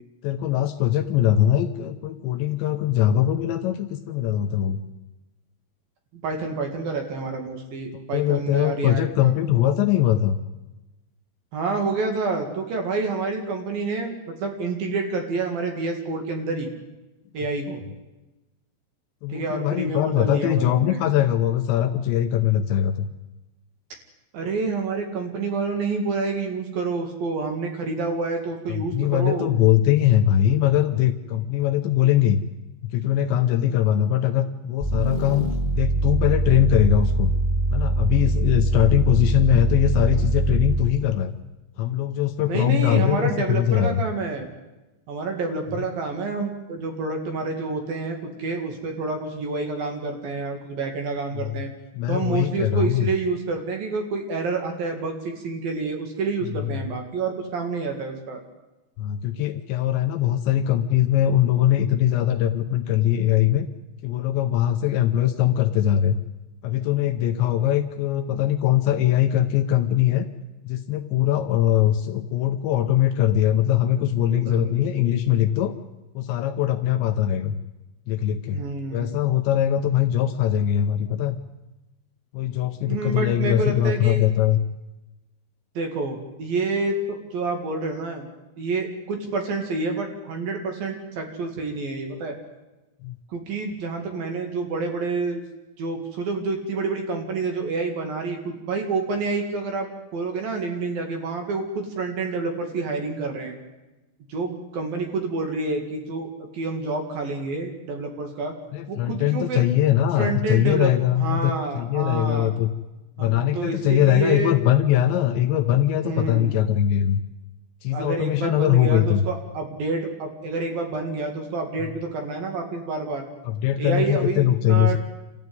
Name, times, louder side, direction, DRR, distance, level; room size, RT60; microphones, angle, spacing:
voice 1, 0.2-4.8 8.1-10.4 19.2-23.1 28.7-32.4 32.8-37.3 37.7-41.4 41.8-44.0 45.8-45.9 51.4-51.6 51.9-53.1 56.5-56.7 59.0-63.7 64.0-66.2 66.6-70.3 70.6-75.8 76.2-77.6 78.1-78.6 78.9-81.4 82.3-84.6 93.0-93.2 108.7-112.7 113.2-117.2 117.8-119.2 123.5-125.0, left 11 dB, 75° left, 6 dB, 2.9 m, -21 dB
voice 2, 6.2-9.3 11.5-14.1 14.4-16.7 17.3-17.8 19.3-21.0 24.3-29.5 42.5-44.5 45.1-51.7 52.1-58.4 74.0-75.1 78.5-79.2 82.9-84.3 85.8-88.3 88.6-92.4 93.3-95.4 95.8-103.5 104.3-108.5 108.9-109.7 110.2-112.5 113.2-114.5 116.0-116.5 117.9-123.3 123.8-125.0, right 3 dB, 55° right, 3 dB, 3.5 m, -28 dB
sound 1, 34.8-41.0, right 2 dB, 25° left, 1.1 m, -23 dB
28.0 x 14.0 x 9.5 m, 1.1 s
omnidirectional pair, 5.7 m